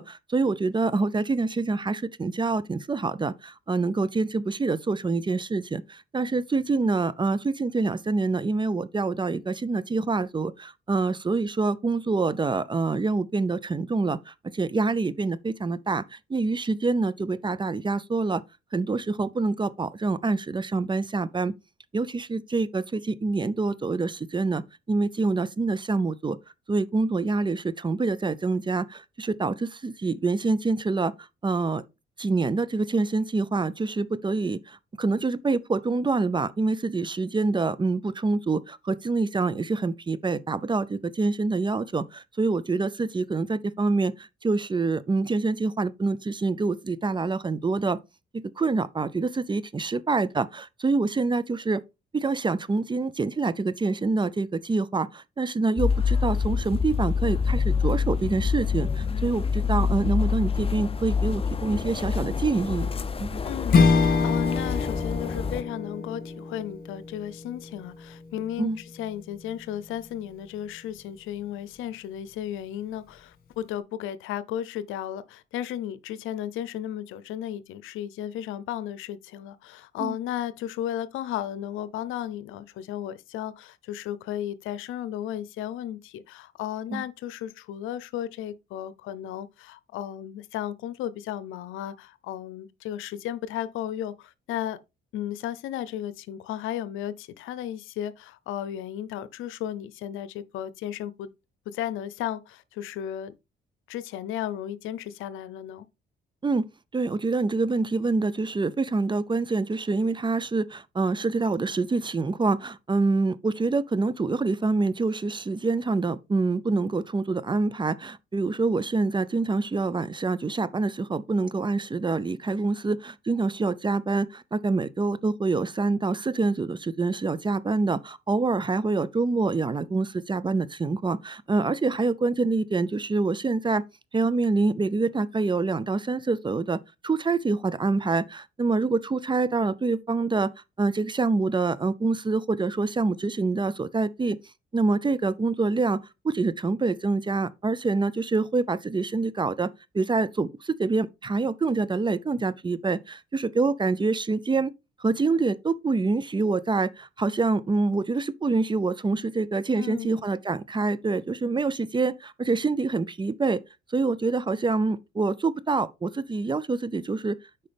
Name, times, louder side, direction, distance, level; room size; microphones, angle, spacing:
voice 1, 0.0-18.4 18.7-21.5 21.9-24.6 24.9-26.4 26.7-31.1 31.4-31.8 32.2-48.0 48.3-51.8 52.1-62.9 63.2-63.4 68.6-68.8 80.0-80.1 86.9-87.0 106.4-106.7 106.9-133.8 134.1-136.8 137.0-140.5 140.8-144.4 144.7-146.0 146.2-149.7 149.9-154.7 155.0-163.6 163.9-167.4, right 3 dB, 25° right, 0.5 m, -26 dB
sound 1, 55.8-65.6, left 5 dB, 30° left, 0.6 m, -26 dB
voice 2, 63.3-94.8 95.1-101.3 101.7-103.3 103.9-105.9 159.8-160.2, left 11 dB, 85° left, 0.7 m, -34 dB
Strum, 63.7-68.3, left 4 dB, 50° left, 1.7 m, -25 dB
8.5 x 5.2 x 3.4 m
supercardioid pair, 65°, 20 cm